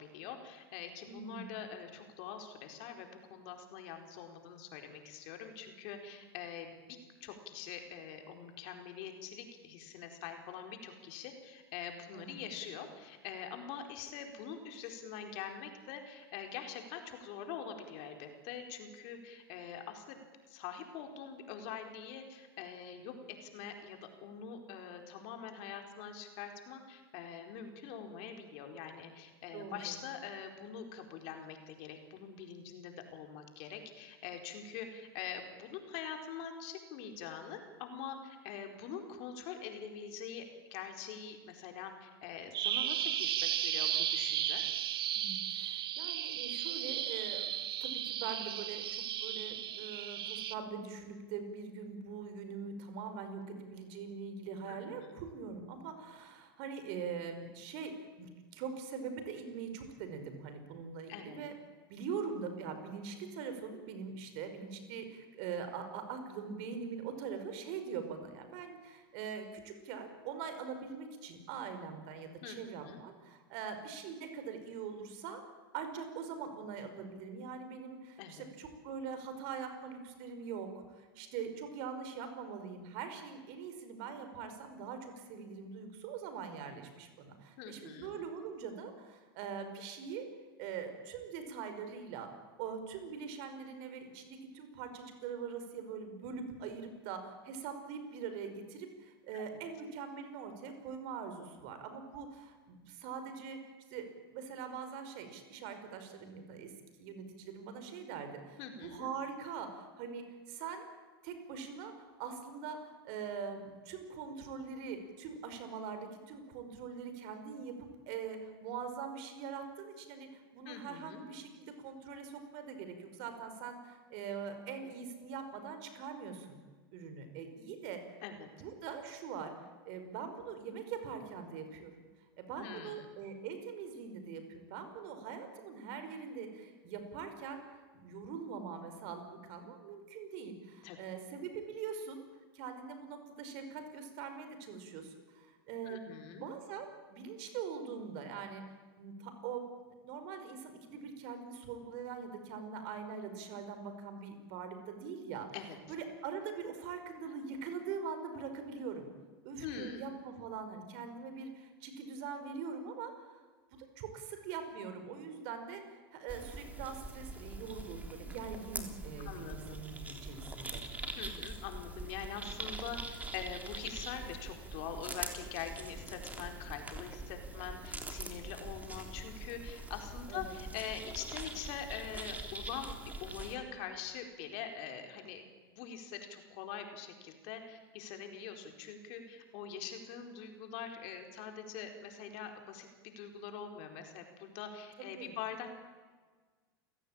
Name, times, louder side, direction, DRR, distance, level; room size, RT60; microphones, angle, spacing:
voice 1, 0.0-20.2 20.5-40.4 40.7-44.6 54.7-55.1 61.1-61.4 72.4-73.0 78.2-78.5 87.6-88.2 99.3-99.4 108.6-109.1 120.6-121.2 128.2-128.5 132.6-133.1 140.8-141.0 145.9-146.4 155.5-155.8 159.6-160.0 169.2-169.8 171.2-185.4 185.7-195.7, left 8 dB, 55° left, 5 dB, 4.5 m, -44 dB
voice 2, 1.1-1.5 12.1-12.4 29.5-30.0 45.1-47.5 47.8-61.5 61.9-75.4 75.7-90.3 90.6-92.3 92.6-103.6 103.9-104.1 104.3-106.7 107.0-110.8 111.2-126.6 126.9-128.0 128.6-129.5 129.9-132.0 132.4-142.2 142.5-148.6 149.0-149.6 150.0-155.5 155.9-159.1 159.4-163.4 163.7-170.9 180.3-180.6 195.0-195.4, right 6 dB, 55° right, 8 dB, 5.3 m, -43 dB
Bird vocalization bird call bird song, 42.5-50.5, right 11 dB, 75° right, 1.5 m, -35 dB
sound 1, 166.3-183.6, right 2 dB, 10° right, 3.4 m, -44 dB
29.0 x 17.0 x 8.9 m, 1.4 s
hypercardioid pair, 100°, 13 cm